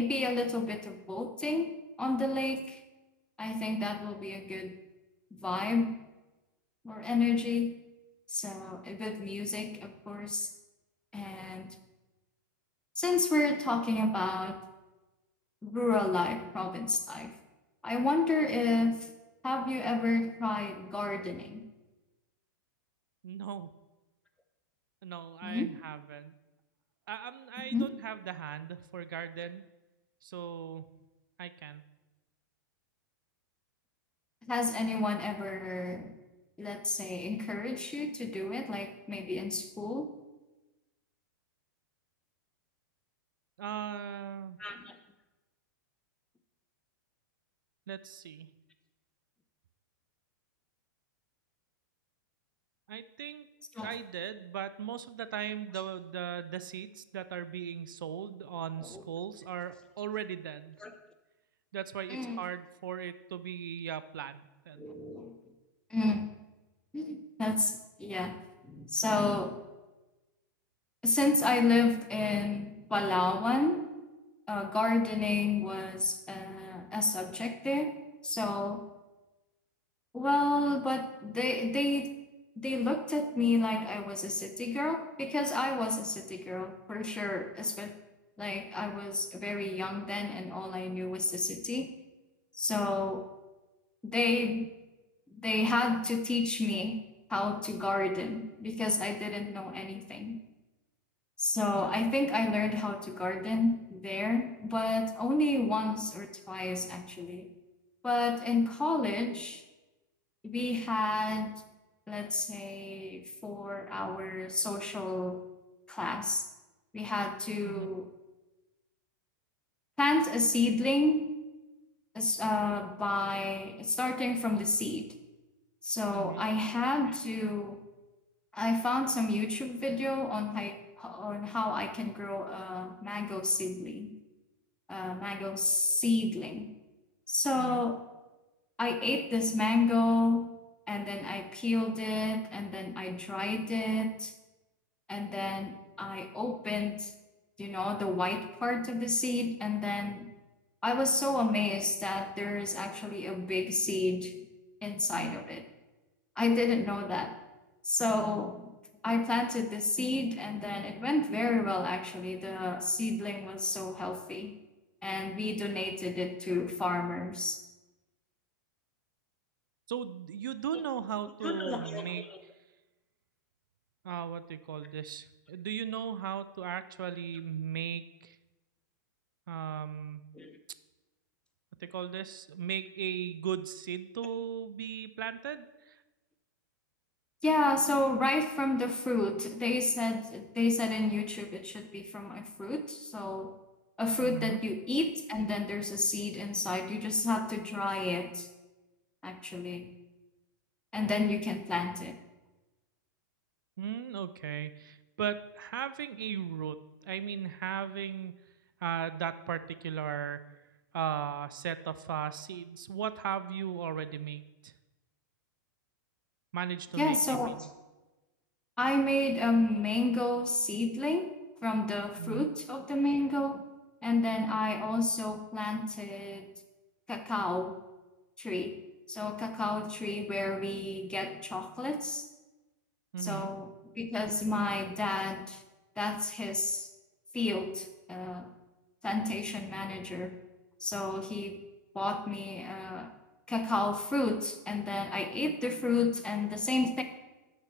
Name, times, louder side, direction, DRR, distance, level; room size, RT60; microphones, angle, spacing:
voice 1, 0.0-2.8 3.4-4.7 5.3-6.0 6.8-7.7 8.3-10.5 11.1-11.7 13.0-14.6 15.6-17.3 17.8-19.0 19.4-21.6 25.4-25.7 27.7-27.9 34.5-36.1 36.6-40.1 44.6-45.0 53.8-53.9 58.8-59.0 60.8-60.9 62.1-62.4 64.8-65.4 65.9-66.3 66.9-68.4 68.6-69.6 71.0-73.9 74.5-77.9 78.2-78.8 80.1-82.1 82.6-88.0 88.4-91.9 92.5-93.2 94.0-94.7 95.3-97.0 97.3-100.4 101.4-107.5 108.0-109.6 110.4-111.5 112.1-115.4 115.9-116.4 116.9-118.1 120.0-121.3 122.1-125.1 125.8-127.8 128.5-134.1 134.9-136.7 137.3-138.0 138.8-140.5 140.9-144.3 145.1-147.1 147.6-150.3 150.8-154.3 154.8-155.6 156.4-157.3 157.8-158.7 159.0-164.5 165.0-167.6 171.4-172.4 180.3-180.6 187.4-193.5 194.0-198.5 199.2-199.9 200.9-202.2 217.0-217.6 218.8-221.3 221.6-223.6 224.0-226.5 227.1-227.7 228.4-228.8 229.1-232.3 233.2-233.7 234.0-235.6 236.0-236.9 237.3-238.5 239.0-240.3 240.8-241.6 241.9-243.1 243.5-247.0, left 2 dB, 10° left, 6 dB, 0.7 m, -31 dB
voice 2, 23.2-23.7 25.0-26.3 27.1-29.6 30.2-30.9 31.4-31.8 43.6-44.6 47.9-48.5 52.9-53.5 53.8-60.8 61.7-64.9 117.6-117.9 126.1-126.4 137.6-137.8 155.1-155.4 169.9-172.3 174.0-178.4 179.5-180.3 181.8-186.0 194.2-194.6 203.8-208.3 208.8-210.6 210.9-214.7 216.5-217.7 222.2-222.5 233.1-233.5, right 9 dB, 75° right, 14 dB, 0.4 m, -37 dB
7.5 x 6.1 x 4.3 m, 1.1 s
hypercardioid pair, 105°, 11 cm